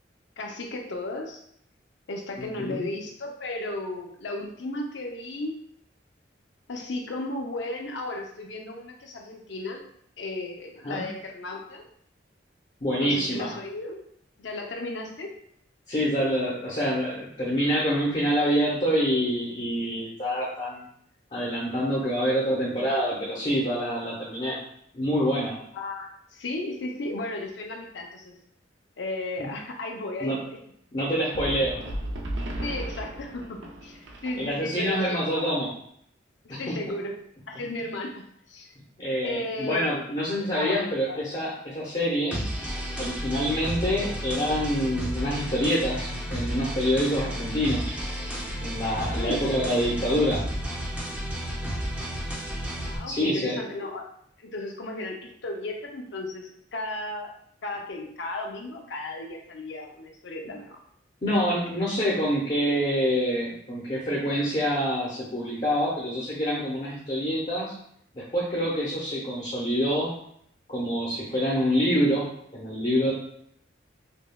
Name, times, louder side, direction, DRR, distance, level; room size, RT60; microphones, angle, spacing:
voice 1, 0.4-1.4 2.1-5.6 6.7-9.8 10.2-11.8 13.0-14.0 14.4-15.3 25.7-28.3 29.0-30.6 32.6-35.6 36.4-37.2 37.5-38.2 38.5-38.7 39.2-40.0 40.6-41.2 49.1-49.7 52.7-54.1 54.4-57.3 57.6-60.8, left 2 dB, 70° left, 2 dB, 0.6 m, -35 dB
voice 2, 2.4-2.8 10.8-11.0 12.8-13.5 15.9-20.8 21.3-24.6 24.9-25.6 29.4-29.5 30.2-30.4 30.9-31.8 34.4-35.7 36.5-36.8 39.0-42.5 43.0-47.9 48.6-50.4 53.1-53.6 61.2-67.7 68.1-70.1 70.7-72.3 72.5-73.1, equal, 35° left, -5 dB, 0.7 m, -26 dB
sound 1, 31.3-34.9, right 1 dB, 80° right, 0.5 m, -35 dB
sound 2, 42.3-53.0, equal, 5° right, 0.6 m, -32 dB
5.3 x 2.2 x 2.2 m, 0.69 s
head